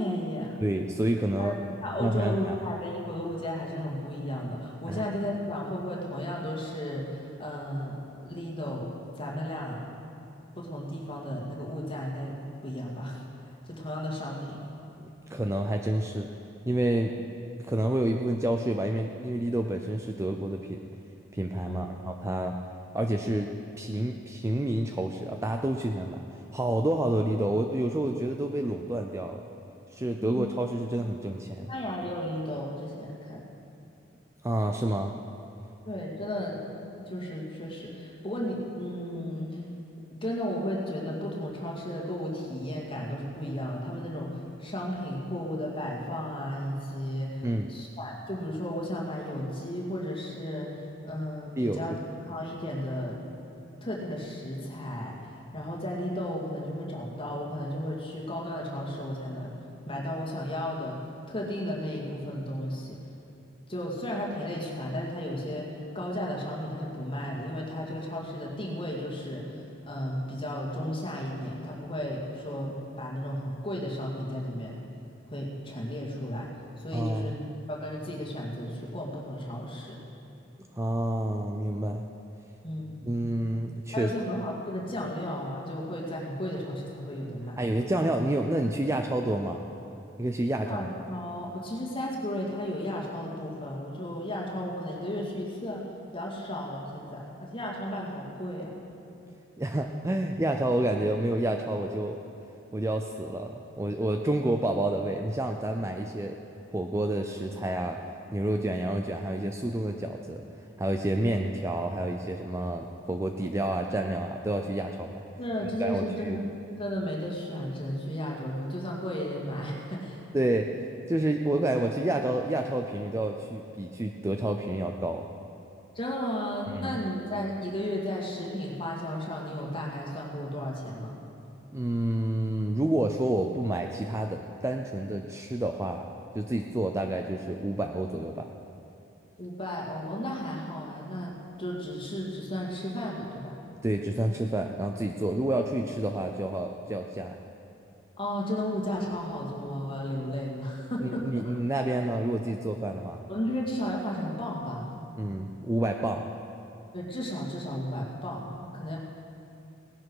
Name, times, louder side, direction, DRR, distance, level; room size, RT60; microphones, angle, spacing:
voice 1, 0.0-0.5 1.4-8.9 9.2-9.8 10.6-12.3 12.6-14.6 21.7-22.0 30.2-30.4 31.6-33.4 35.8-36.6 37.1-39.6 40.2-47.4 47.7-53.2 53.8-55.2 55.5-59.5 59.9-61.0 61.3-63.0 63.7-65.7 65.9-74.7 75.3-76.5 76.8-77.4 77.7-80.0 82.6-82.9 83.9-87.6 90.6-95.8 96.1-98.7 115.4-116.4 116.8-120.2 126.0-131.1 139.4-143.5 148.2-151.6 153.3-154.9 156.9-159.0, equal, 25° left, -3 dB, 2.1 m, -34 dB
voice 2, 0.6-1.6 2.0-2.6 4.9-5.0 15.3-16.3 16.7-17.3 17.6-20.8 21.3-22.5 22.9-23.5 23.8-26.2 26.5-29.4 29.9-31.7 34.4-35.1 47.4-47.7 51.6-51.8 76.9-77.4 80.6-82.0 83.0-84.1 87.6-89.6 90.2-90.9 99.6-102.2 102.7-106.4 106.7-108.0 108.3-110.4 110.8-115.2 115.8-116.4 120.3-120.7 121.1-125.3 126.8-126.9 131.7-136.0 136.3-138.5 143.8-147.4 151.0-153.2 155.2-156.2, right 1 dB, 15° right, 4 dB, 0.5 m, -29 dB
18.0 x 10.5 x 4.8 m, 2.7 s
head